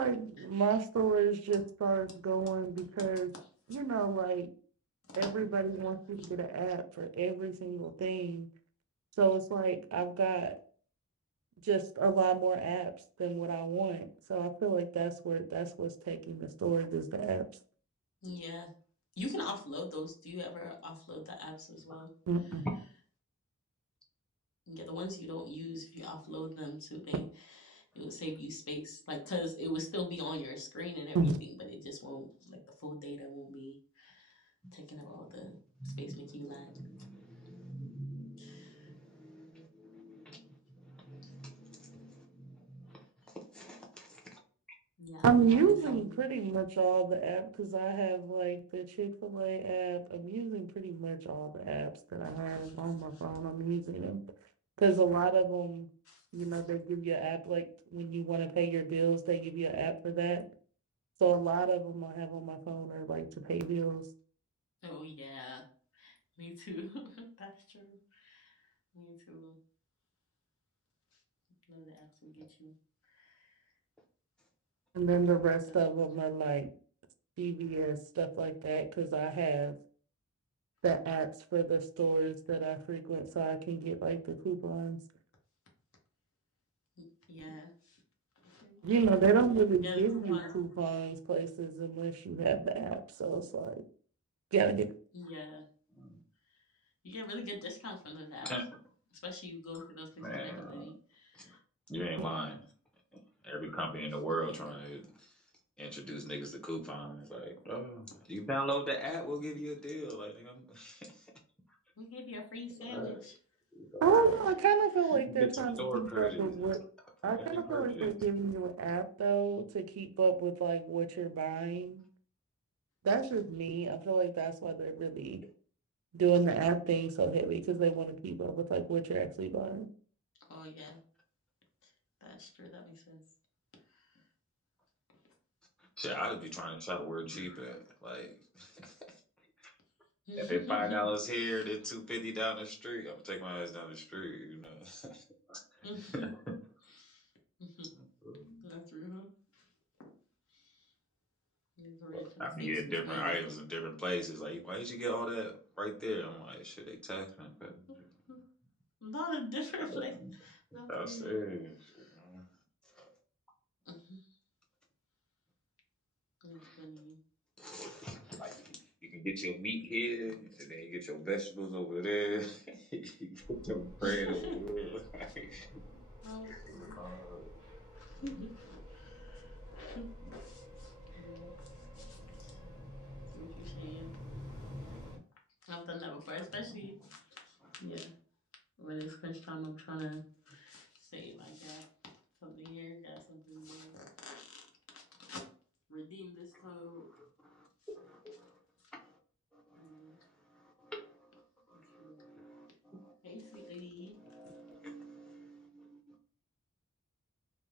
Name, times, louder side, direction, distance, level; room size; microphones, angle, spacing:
voice 1, 0.0-3.3 3.7-4.5 5.2-8.5 9.2-10.6 11.6-12.9 13.2-17.5 22.3-22.6 31.1-31.4 45.2-54.2 54.8-55.9 56.3-57.7 57.9-60.4 61.2-64.0 74.9-76.7 77.4-79.7 80.8-85.0 88.8-93.8 94.5-94.9 102.2-102.3 114.0-116.8 117.2-122.0 123.0-125.4 126.1-129.9, right 6 dB, 85° right, 0.4 m, -31 dB
voice 2, 5.7-6.3 18.2-18.7 19.2-22.9 24.7-35.6 35.8-36.7 38.4-38.9 41.2-41.3 45.0-46.2 52.2-53.2 54.9-55.0 56.5-56.6 64.8-65.6 65.9-68.5 68.9-69.6 71.7-72.7 73.2-73.5 75.7-76.2 87.0-88.0 88.4-89.2 89.5-90.6 95.1-95.6 97.0-98.7 99.1-101.6 103.6-103.8 104.1-104.9 109.0-109.6 112.0-113.4 114.3-115.2 123.3-123.4 130.5-131.0 132.2-133.2 137.2-137.6 140.3-141.7 145.8-146.3 146.8-147.3 147.6-147.9 148.6-149.6 150.5-150.7 151.8-153.4 157.9-158.0 158.3-158.4 159.0-161.5 161.8-162.2 163.9-164.2 166.4-167.2 169.8-170.5 174.0-174.6 175.2-175.3 176.2-177.1 177.9-182.6 183.3-184.1 185.6-188.1 188.8-190.2 190.5-192.1 192.4-194.7 194.9-195.4 195.9-197.1 198.3-198.4 199.8-200.2 202.0-202.2 203.2-204.2, left 1 dB, 80° left, 0.8 m, -45 dB
voice 3, 35.8-44.4 95.9-96.2 98.5-98.6 100.2-100.9 101.3-101.5 101.9-102.6 103.4-105.3 105.8-111.2 112.9-113.2 113.7-114.1 115.1-116.5 117.2-118.2 136.0-138.9 139.6-139.7 140.4-145.2 145.5-145.6 146.1-146.5 147.9-148.6 152.4-158.1 159.9-160.3 160.9-162.5 163.0-163.1 166.6-166.8 167.6-168.8 169.1-176.0 176.6-177.5 180.2-180.3 197.2-198.5 198.9-199.1 199.5-200.0 200.6-201.4 201.7-206.2, equal, 5° left, 0.5 m, -40 dB
sound 1, 173.4-185.2, equal, 25° left, 1.1 m, -49 dB
2.5 x 2.0 x 3.0 m
head